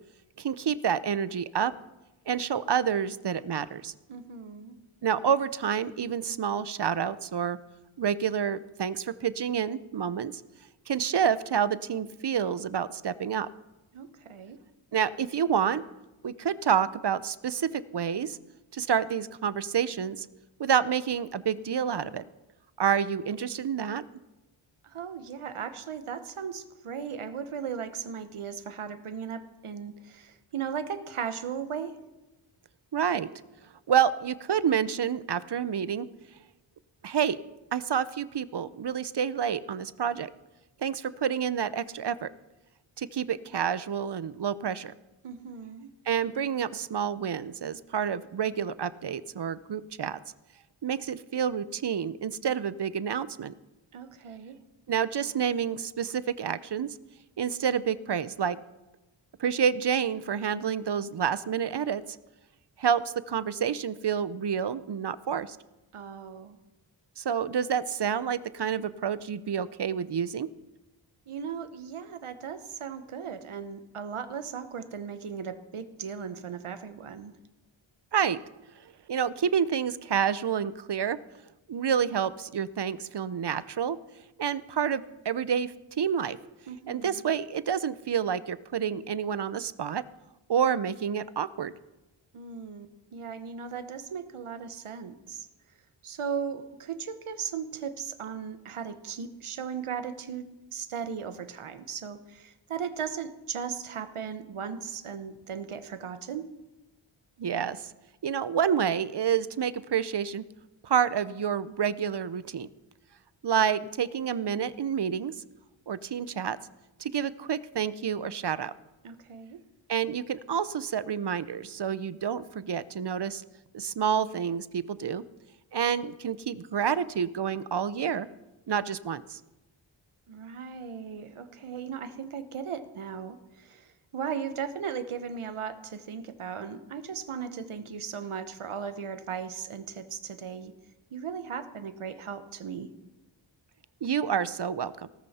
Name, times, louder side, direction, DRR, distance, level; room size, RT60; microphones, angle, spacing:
voice 1, 0.4-1.7 2.3-3.9 5.0-7.6 8.0-10.4 10.9-13.5 14.9-15.8 16.2-18.4 18.7-20.3 20.6-22.2 22.8-24.0 32.9-33.3 33.9-36.1 37.0-37.4 37.7-40.3 40.8-42.3 43.0-44.9 46.1-50.2 50.8-53.5 54.9-57.0 57.4-58.6 59.4-62.0 62.8-65.6 67.2-70.5 78.1-78.4 79.1-81.2 81.7-84.0 84.4-86.4 86.9-90.0 90.5-91.7 107.4-107.9 108.2-110.4 110.8-112.7 113.4-115.3 115.9-116.6 117.0-118.7 119.9-123.4 123.7-125.2 125.7-128.3 128.7-129.4 144.0-145.1, right 8 dB, 55° right, 16 dB, 0.7 m, -28 dB
voice 2, 4.1-4.8 13.9-14.6 24.8-31.9 45.2-45.9 53.9-54.5 65.9-66.6 67.3-67.5 71.3-77.3 86.7-87.3 92.3-92.9 93.1-95.5 96.0-106.5 119.0-119.6 130.3-140.7 141.1-142.9, right 7 dB, 90° right, 11 dB, 1.0 m, -37 dB
17.5 x 13.5 x 4.2 m, 1.0 s
cardioid pair, 45°, 49 cm